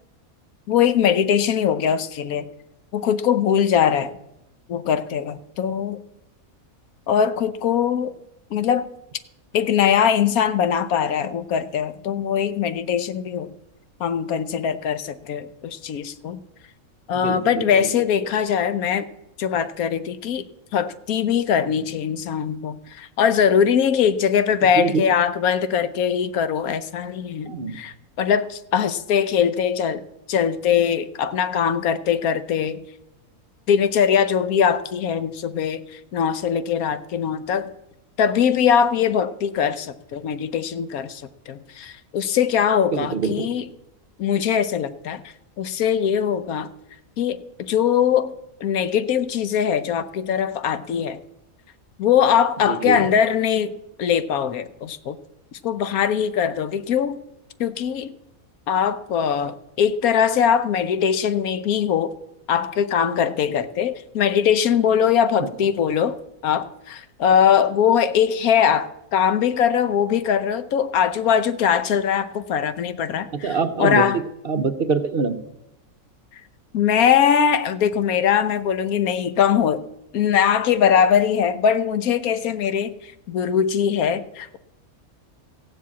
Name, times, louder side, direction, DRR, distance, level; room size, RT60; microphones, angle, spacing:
voice 1, 0.7-2.5 2.9-4.1 4.7-6.0 7.1-8.1 8.5-8.9 9.5-13.5 14.0-16.4 17.1-19.1 19.4-20.4 20.7-30.0 30.3-32.8 33.7-37.7 38.2-43.6 44.2-45.2 45.6-46.7 47.2-48.3 48.6-51.2 52.0-53.7 54.0-55.2 55.6-57.2 57.6-58.1 58.7-62.1 62.5-66.2 66.4-74.2 76.7-79.8 80.1-82.9 83.3-84.6, left 8 dB, 85° left, 13 dB, 1.2 m, -21 dB
voice 2, 17.1-17.9 24.6-25.1 27.4-27.8 42.9-43.5 52.6-53.1 65.4-65.5 73.3-75.4, right 5 dB, 50° right, 9 dB, 0.8 m, -25 dB
15.0 x 7.5 x 8.3 m, 0.88 s
omnidirectional pair, 1.5 m